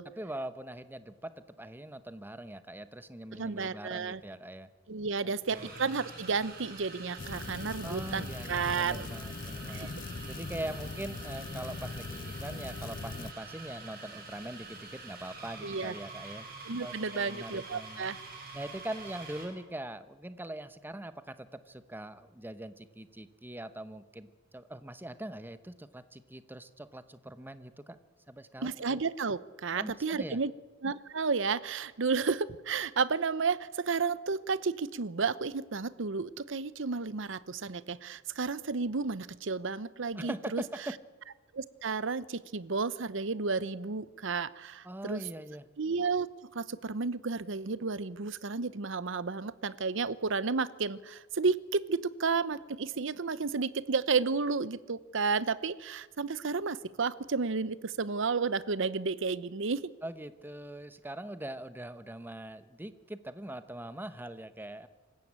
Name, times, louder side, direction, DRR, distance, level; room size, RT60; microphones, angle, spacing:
voice 1, 0.0-4.7 5.2-5.7 7.8-9.9 10.3-16.5 16.8-18.1 18.5-24.3 24.5-28.0 28.3-29.0 29.7-30.4 40.1-40.9 44.8-45.6 60.0-64.9, right 1 dB, 10° right, 12 dB, 0.9 m, -42 dB
voice 2, 3.3-4.2 4.9-9.1 9.7-9.9 15.6-15.9 16.7-18.2 28.6-30.5 30.8-40.6 41.5-45.2 45.8-46.3 46.5-59.9, right 4 dB, 70° right, 17 dB, 0.8 m, -32 dB
sound 1, 4.2-4.3 5.4-19.6, right 3 dB, 50° right, 7.1 m, -46 dB
sound 2, 7.2-13.3, left 3 dB, 45° left, 0.6 m, -41 dB
25.5 x 14.5 x 8.8 m, 1.3 s
head